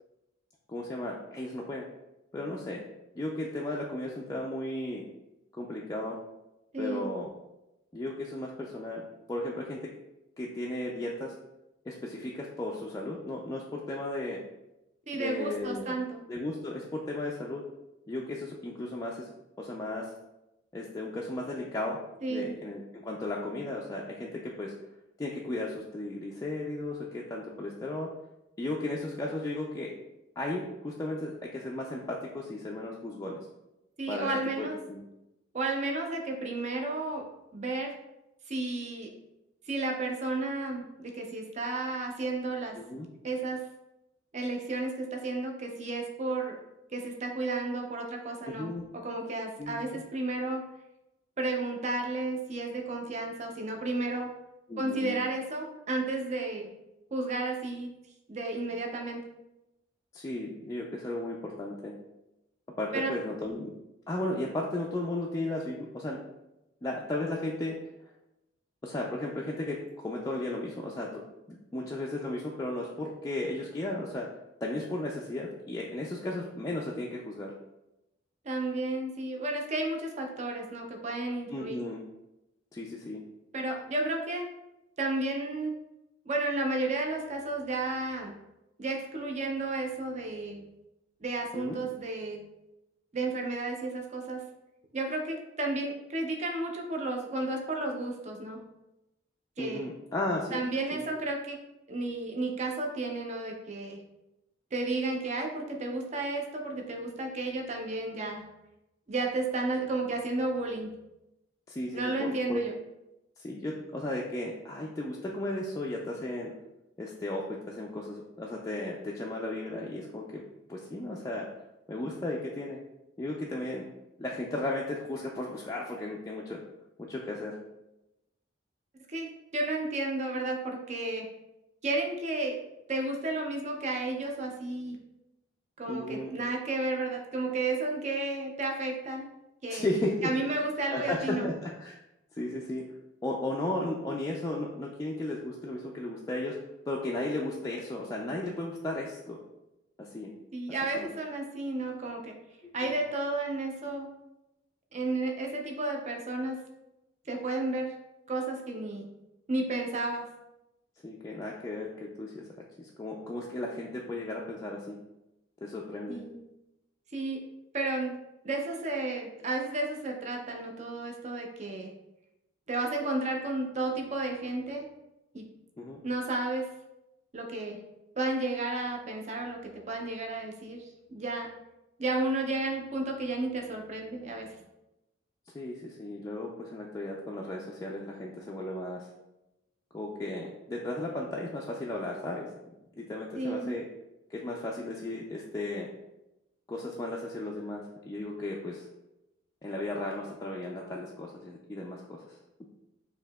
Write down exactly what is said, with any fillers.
¿cómo se llama? Ellos no pueden. Pero no sé, yo digo que el tema de la comida es un tema muy complicado, Sí. pero yo digo que eso es más personal. Por ejemplo, hay gente que tiene dietas específicas por su salud, no no es por tema de Sí, de gustos de tanto. de gusto, es por tema de salud. Yo digo que eso es incluso más es o sea, más, este, un caso más delicado de Sí. en en cuanto a la comida, o sea, hay gente que, pues, tiene que cuidar sus triglicéridos, o que tanto colesterol. Y yo digo que en esos casos, yo digo que ahí justamente hay que ser más empáticos y ser menos juzgones Sí, o para ese al tipo de menos cuestiones. o al menos de que primero ver si si la persona de que si está haciendo las Ujú. esas elecciones que está haciendo, que si es por que se está cuidando por otra cosa, no. Ujú. O como que as Sí, a sí, veces sí. primero preguntarle si es de confianza o si no, primero considerar Ujú. eso antes de juzgar así de inmediatamente. Sí, yo creo que es algo muy importante. Aparte, Pero pues, no todo el mu ah, bueno, y aparte no todo el mundo tiene las mism o sea, la tal vez la gente, o sea, por ejemplo, hay gente que come todo el día lo mismo, o sea, to muchas veces lo mismo, pero no es porque ellos quieran, o sea, también es por necesidad, y en esos casos menos se tiene que juzgar. También, sí. Bueno, es que hay muchos factores, ¿no?, que pueden influir. Ujú. Sí, sí, sí. Pero yo creo que también, bueno, en la mayoría de los casos ya ya excluyendo eso de de asuntos Ujú. de de enfermedades y esas cosas, yo creo que también critican mucho por los cuando es por los gustos, ¿no? Que Ujú. Ah, sí, también eso sí. creo que ni ni caso tiene, ¿no? De que te digan que: "Ay, porque te gusta esto, porque te gusta aquello", también ya ya te están como que haciendo bullying. Sí, sí, No sí, lo por entiendo por yo. sí, yo, o sea, de que: "Ay, ¿te gusta comer eso?", y ya te hacen, este, ojo y te hacen cosas, o sea, te te echan mala vibra, y es como que, pues sí, ¿no? O sea, me gusta, ¿y qué tiene? Yo digo que también la gente realmente juzga por juzgar, porque no tiene mucho mucho que hacer. Es que yo no entiendo, ¿verdad? Porque quieren que te guste lo mismo que a ellos o así, como que Ujú. nada que ver, ¿verdad? Como que eso en qué te afecta, que que a Sí. mí me guste algo y a ti no. Sí, sí, sí. O o no o ni eso, no no quieren que les guste lo mismo que les gusta a ellos, pero que a nadie le guste eso, o sea, a nadie le puede gustar esto. Así, Y a así veces son. son así, ¿no? Como que hay de todo en eso, en ese tipo de personas se pueden ver cosas que ni ni pensabas. Sí, que nada que ver, que tú decías: "Achis, ¿cómo cómo es que la gente puede llegar a pensar así?". Te sorprende. Sí, sí, pero de eso se a veces de eso se trata, ¿no? Todo esto de que te vas a encontrar con todo tipo de gente y Ujú. no sabes lo que puedan llegar a pensar o lo que te puedan llegar a decir. Ya ya uno llega al punto que ya ni te sorprende a veces. Sí, sí, sí. Y luego, pues, en la actualidad con las redes sociales la gente se vuelve más como que detrás de la pantalla es más fácil hablar, ¿sabes? Literalmente se me Sí. hace que es más fácil decir, este, cosas malas hacia los demás. Y yo digo que, pues, en la vida real no se atreverían a tales cosas y y demás cosas.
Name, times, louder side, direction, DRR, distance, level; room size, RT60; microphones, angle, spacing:
voice 1, 0.7-1.9 2.3-2.9 3.1-5.0 5.5-6.2 6.8-7.3 7.9-9.9 10.4-11.4 11.9-14.4 15.1-16.0 16.3-17.7 18.1-19.3 19.6-20.2 20.7-22.0 22.3-24.8 25.2-28.1 28.6-30.0 30.4-33.5 34.1-34.3 34.6-35.0 42.8-43.1 48.5-48.9 49.6-50.0 54.7-55.2 60.1-61.9 62.8-63.7 64.1-66.2 66.8-67.8 68.8-71.2 71.5-77.5 81.5-82.0 82.7-83.2 91.5-91.8 99.6-100.6 100.9-101.1 111.7-112.6 113.4-116.5 117.0-120.4 120.7-121.5 121.9-122.8 123.2-123.9 124.2-126.6 127.0-127.6 135.9-136.3 139.7-140.6 140.9-142.0 142.3-142.9 143.2-149.4 150.0-150.3 151.0-151.1 152.8-153.0 161.0-162.5 162.8-165.0 165.6-166.2 175.8-176.0 185.5-189.1 189.9-192.5 193.0-193.9 194.3-195.9 196.7-198.9 199.6-202.4, left 1 dB, 20° left, -3 dB, 0.3 m, -35 dB
voice 2, 6.7-7.1 15.1-16.2 22.2-22.6 34.0-34.8 35.5-37.2 37.5-37.9 38.5-39.1 39.7-42.8 43.2-43.6 44.3-46.6 46.9-50.6 51.4-54.3 54.8-56.7 57.1-57.9 58.3-59.2 62.9-63.1 78.4-81.8 83.5-84.4 85.0-85.7 86.3-88.3 88.8-90.6 91.2-92.5 93.1-94.4 94.9-98.6 99.6-99.9 100.5-101.6 101.9-104.0 104.7-108.4 109.1-110.9 111.9-112.7 129.1-131.3 131.8-132.6 132.9-135.0 135.8-139.3 139.6-139.8 140.2-141.5 150.5-152.3 152.7-154.1 154.9-156.6 157.3-157.9 158.3-159.1 159.5-160.2 166.1-166.4 167.1-167.4 167.7-168.1 168.4-171.9 172.7-174.9 175.3-175.5 176.0-176.7 177.3-177.8 178.2-180.8 181.1-181.5 182.0-184.5 193.4-193.8, right 2 dB, 40° right, 2 dB, 0.5 m, -32 dB
4.6 x 2.8 x 2.2 m, 0.92 s
head